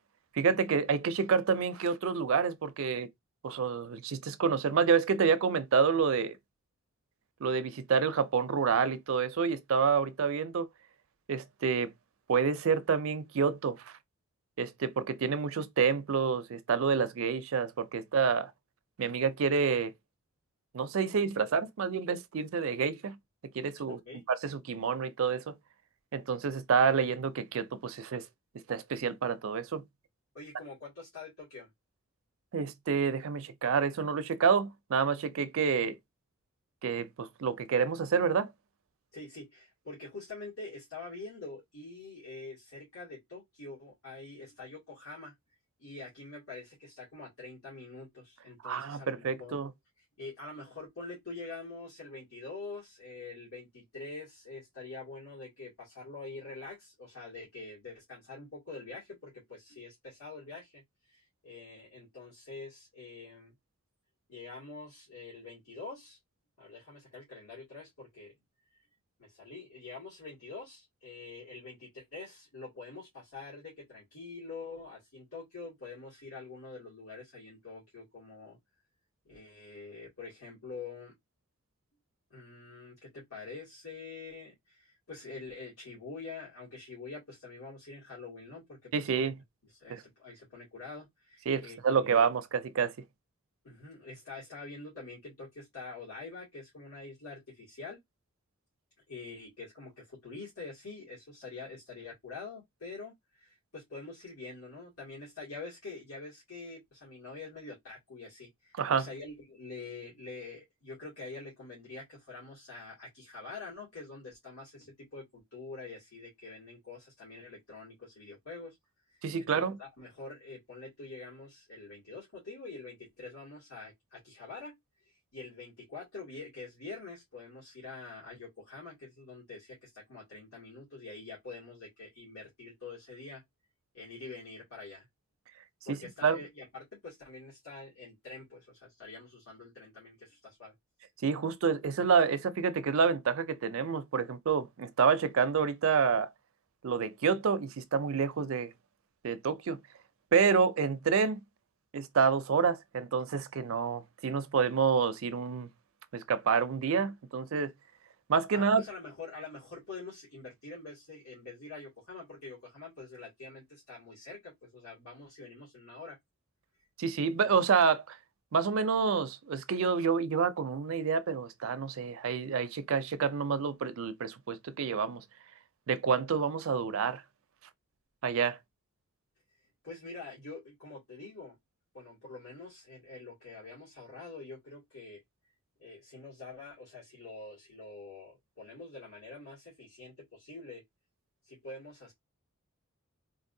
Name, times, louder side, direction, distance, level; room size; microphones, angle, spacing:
voice 1, 0.3-3.1 3.4-6.4 7.4-10.7 11.3-11.9 12.3-13.8 14.6-18.5 19.0-19.9 20.7-23.2 23.5-24.0 24.3-25.5 26.1-28.2 28.7-29.8 32.5-36.0 36.8-38.5 48.6-49.7 88.9-89.4 89.9-90.0 91.5-92.9 108.8-109.1 119.2-119.8 135.9-136.0 136.2-136.4 141.2-146.3 146.8-148.7 149.2-149.8 150.3-151.4 151.9-155.7 156.1-157.7 158.3-158.8 167.0-168.2 168.5-175.2 175.9-177.2 178.2-178.6, right 6 dB, 65° right, 0.4 m, -28 dB
voice 2, 23.9-24.2 30.3-31.7 39.1-45.3 45.8-49.5 50.2-60.8 61.1-63.5 64.3-66.2 66.6-68.3 69.2-78.6 79.2-81.1 82.3-89.3 89.8-92.1 93.6-98.0 99.1-118.8 119.4-124.8 125.3-133.4 133.9-135.0 135.9-140.7 158.5-166.2 179.8-181.6 181.9-185.2 185.8-190.8 191.4-192.1, left 3 dB, 85° left, 2.2 m, -46 dB
3.9 x 2.6 x 2.6 m
head